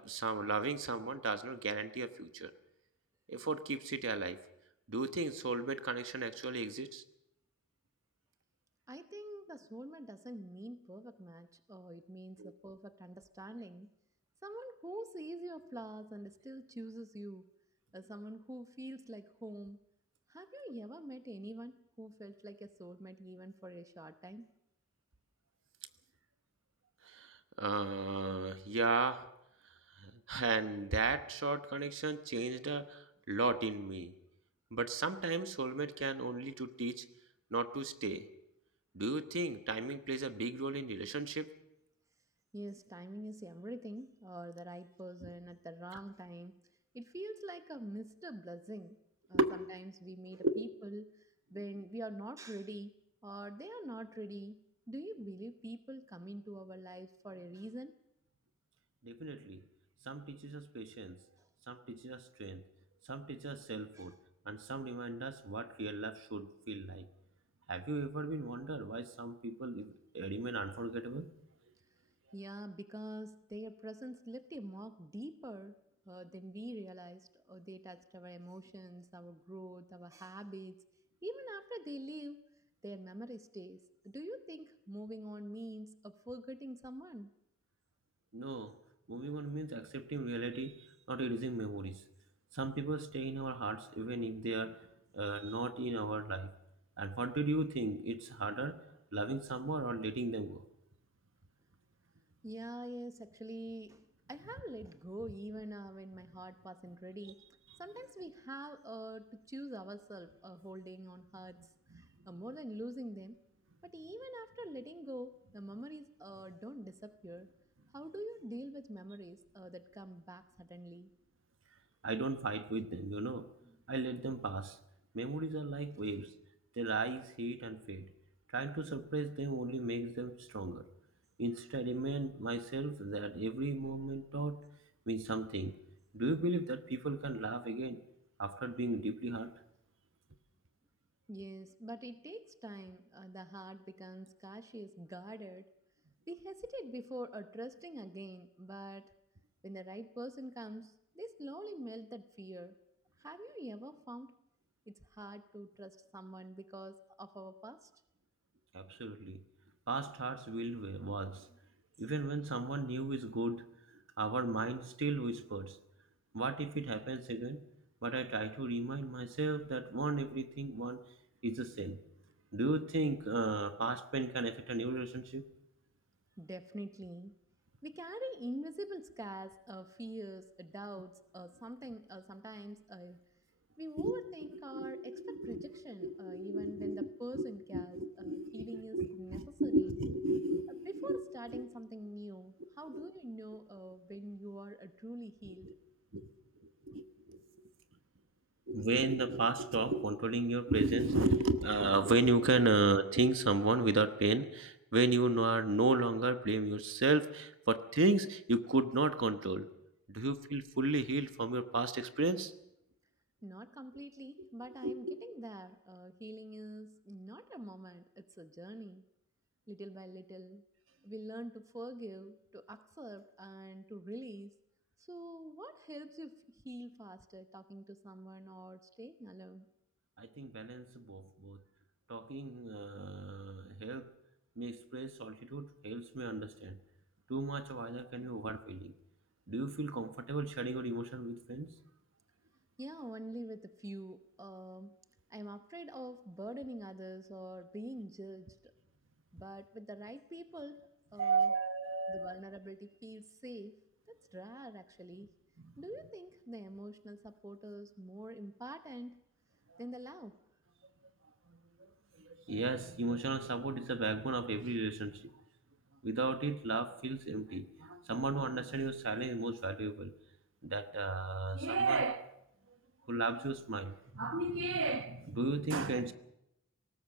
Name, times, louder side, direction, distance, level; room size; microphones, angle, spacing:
voice 1, 0.0-2.5 3.3-4.4 4.9-7.0 12.4-12.5 27.1-29.2 30.0-34.1 34.7-37.0 37.5-38.2 38.9-41.5 49.3-49.5 50.4-50.6 59.0-59.6 60.1-61.2 61.7-62.6 63.1-64.2 64.5-67.1 67.7-71.3 88.3-88.7 89.1-92.0 92.5-94.8 95.1-96.5 97.0-98.8 99.1-100.6 122.0-123.5 123.9-124.8 125.1-126.3 126.8-128.1 128.5-130.9 131.4-134.6 135.1-135.7 136.1-138.0 138.4-139.5 158.7-159.4 159.9-161.5 162.0-163.7 164.2-165.8 166.3-167.6 168.0-171.0 171.4-172.0 172.5-175.4 184.0-184.1 184.7-185.7 186.0-187.5 187.7-191.2 191.5-191.7 192.9-193.0 195.4-195.7 196.1-196.3 196.8-197.4 198.7-209.7 210.1-212.5 214.8-215.1 230.2-231.6 232.1-234.1 234.6-236.8 237.3-238.9 239.5-241.7 251.2-252.4 255.6-255.7 259.7-259.8 262.2-265.3 266.0-270.1 270.6-272.3 273.1-276.1, right 3 dB, 75° right, 1.2 m, -35 dB
voice 2, 8.9-13.9 14.4-17.5 17.9-19.8 20.3-24.5 42.5-46.6 46.9-49.0 49.3-53.0 53.2-58.0 61.4-61.5 63.9-64.1 72.3-75.8 76.1-80.8 81.2-82.5 82.8-87.3 102.4-107.4 107.8-111.6 111.9-113.4 113.8-117.5 117.9-121.1 123.6-123.8 141.3-145.7 146.3-149.1 149.6-152.8 153.2-154.4 154.9-157.9 161.1-161.6 176.4-177.3 177.8-183.2 183.8-189.9 190.9-195.7 213.4-219.0 219.7-220.6 221.0-224.5 225.0-229.7 242.8-245.0 245.3-248.7 249.3-251.5 252.1-253.8 254.1-255.3 255.8-259.2 259.8-260.4, right 1 dB, 15° right, 0.8 m, -47 dB
19.5 x 18.5 x 7.4 m
head